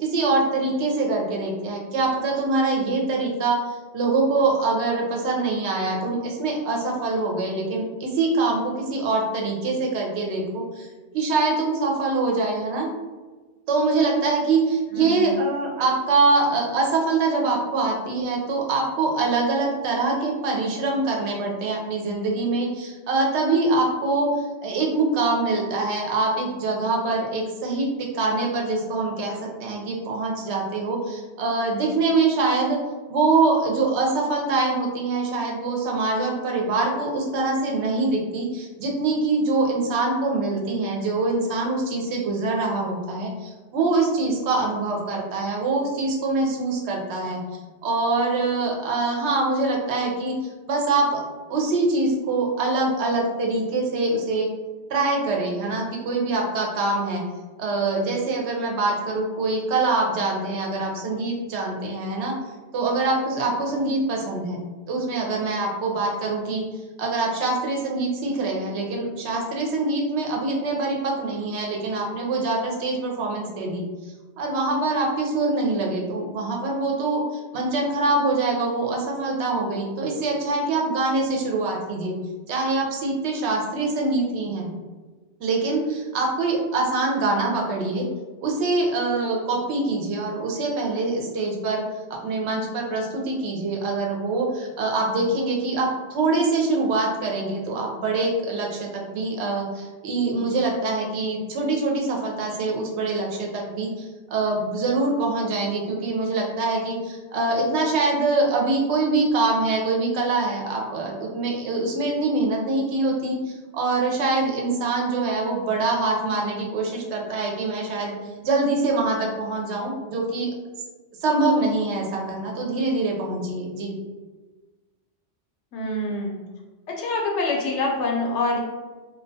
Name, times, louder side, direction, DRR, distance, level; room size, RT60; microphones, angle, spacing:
voice 1, 0.0-3.6 3.9-10.9 11.1-12.9 13.7-32.8 33.1-47.4 47.8-50.3 50.7-51.2 51.5-54.5 54.9-57.2 57.6-62.3 62.7-66.6 67.0-73.8 74.4-77.2 77.5-82.1 82.5-84.7 85.4-88.0 88.4-91.8 92.2-118.1 118.4-120.5 121.2-124.0, right 3 dB, 75° right, 0 dB, 0.8 m, -24 dB
voice 2, 14.9-15.4 125.7-126.4 127.0-128.6, left 2 dB, 85° left, -1 dB, 0.9 m, -25 dB
2.3 x 2.2 x 2.6 m, 1.3 s
omnidirectional pair, 1.1 m